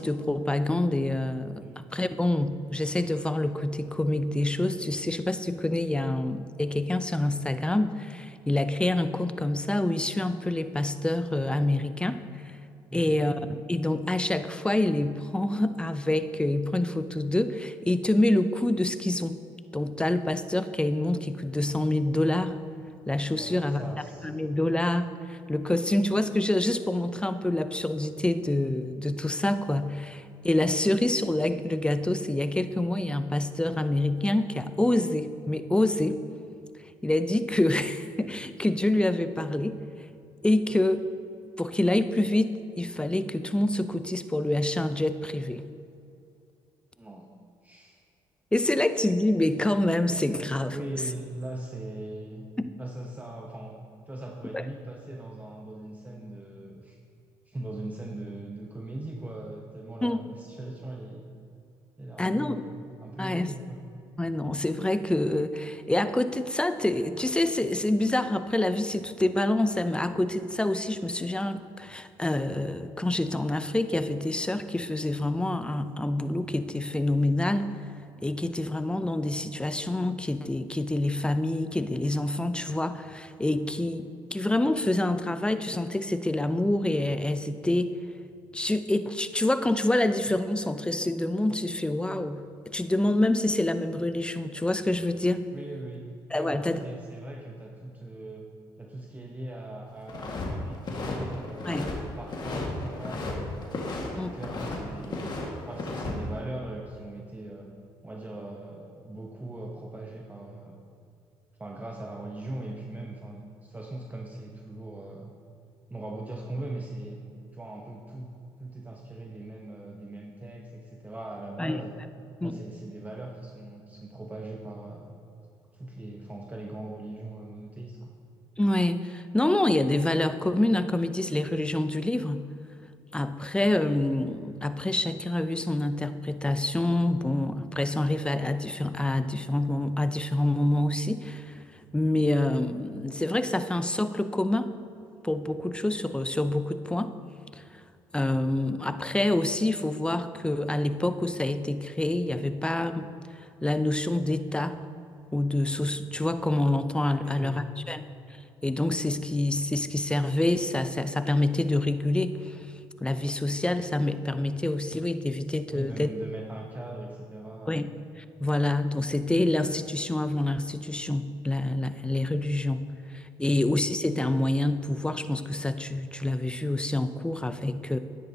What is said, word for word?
de propagande. Et euh, après, bon, j'essaie de voir le côté comique des choses. Tu sais, je sais pas si tu connais, il y a, un- il y a quelqu'un sur Instagram. Il a créé un compte comme ça où il suit un peu les pasteurs euh, américains. Et, euh, et donc, à chaque fois, il les prend avec, euh, il prend une photo d'eux et il te met le coût de ce qu'ils ont. Donc, tu as le pasteur qui a une montre qui coûte deux cent mille dollars. La chaussure, elle va faire cinq mille dollars. Le costume, tu vois ce que je veux dire, juste pour montrer un peu l'absurdité de, de tout ça, quoi. Et la cerise sur la- le gâteau, c'est il y a quelques mois, il y a un pasteur américain qui a osé, mais osé. Il a dit que, que Dieu lui avait parlé et que pour qu'il aille plus vite, il fallait que tout le monde se cotise pour lui acheter un jet privé. Non. Et c'est là que tu dis, mais quand même, c'est grave. C'est- Oui, là c'est. Là, ça, ça, enfin, tu vois, ça pourrait limite passer dans un, dans une scène de, dans une scène de, de comédie, quoi. Tellement la, la situation est, elle est un Ah non, peu, un peu ouais, comique, quoi. ouais, non, c'est vrai que. Et à côté de ça, t'es- tu sais, c'est c'est bizarre. Après, la vie, c'est tout est balance, hein, mais à côté de ça aussi, je me souviens, euh, quand j'étais en Afrique, il y avait des sœurs qui faisaient vraiment un, un boulot qui était phénoménal et qui étaient vraiment dans des situations qui étaient, qui étaient les familles, qui étaient les enfants, tu vois, et qui, qui vraiment faisaient un travail. Tu sentais que c'était l'amour et elles étaient. Tu, et tu, tu vois, quand tu vois la différence entre ces deux mondes, tu fais waouh. Tu te demandes même si c'est la même religion. Tu vois ce que je veux dire? Oui, oui. Ah ouais, t'as- C'est, c'est vrai que tu as tout, euh, t'as tout ce qui est lié à, à- à la spiritualité, ouais. euh, le partage, et cetera, et, et Mm. cetera. C'est, enfin, c'est c'est des valeurs euh, qui ont été, euh, on va dire, euh, beaucoup euh, propagées par, euh, enfin, grâce à la religion. Et puis même, enfin, de toute façon, c'est comme c'est toujours, euh, on aura beau dire ce qu'on veut, mais c'est, tu vois, un peu tout, tout est inspiré des mêmes, euh, des mêmes textes, et cetera à la Ouais. base. Tu vois, c'est, Mm. c'est des valeurs qui sont, qui sont propagées par, euh, toutes les, enfin, en tout cas, les grandes religions euh, monothéistes, quoi. Ouais. Non, non, il y a des valeurs communes, hein, comme ils disent les religions du livre. Après, euh, après, chacun a eu son interprétation. Bon, après, ils sont arrivés à, à, diffé- à différents, mom- à différents moments aussi. Mais euh, c'est vrai que ça fait un socle commun pour beaucoup de choses, sur, sur beaucoup de points. Euh, après aussi, il faut voir que à l'époque où ça a été créé, il n'y avait pas la notion d'État ou de, soci- tu vois, comme on l'entend à, à l'heure Oui, actuelle. Et donc, c'est ce qui, c'est ce qui servait, ça, ça, ça permettait de réguler la vie sociale, ça me- permettait aussi, oui, d'éviter oui, de- de, de d'être, mettre un cadre, et cetera. oui, voilà. Donc, c'était l'institution avant l'institution, la, la- les religions. Et aussi, c'était un moyen de pouvoir, je pense que ça, tu, tu l'avais vu aussi en cours avec, euh,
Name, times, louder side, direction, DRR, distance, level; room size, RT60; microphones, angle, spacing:
voice 1, 0.0-12.6 12.9-19.4 19.7-22.6 23.1-23.8 24.2-36.2 37.0-39.8 40.4-41.0 41.6-45.6 48.5-50.8 52.6-52.7 54.5-54.6 60.0-60.2 62.2-62.6 63.2-63.5 64.2-77.7 78.2-87.9 88.5-92.5 92.7-95.5 96.3-96.8 101.7-101.9 104.1-104.3 121.6-121.8 122.4-122.6 128.6-132.5 133.1-144.7 145.2-147.1 147.5-147.6 148.1-153.1 153.3-154.8 155.3-158.0 158.3-162.7 163.0-166.1 167.7-167.9 168.4-178.0, left 1 dB, 10° left, 11 dB, 0.5 m, -27 dB
voice 2, 12.9-13.3 23.4-24.3 47.0-47.3 47.6-48.0 50.7-52.5 52.8-53.8 54.1-57.0 57.5-61.3 62.0-63.8 95.5-98.5 98.8-103.7 104.1-105.4 105.7-107.7 108.0-110.8 111.6-115.3 115.9-117.2 117.5-121.9 122.4-125.2 125.7-128.2 157.2-157.6 165.7-167.8 173.5-173.6, right 1 dB, 15° right, 0 dB, 1.0 m, -40 dB
sound 1, 100.1-100.5 100.7-102.0 102.3-103.3 103.6-104.8 105.0-106.1, left 2 dB, 45° left, 1.8 m, -34 dB
12.0 x 9.7 x 2.8 m, 2.5 s
supercardioid pair, 65°, 10 cm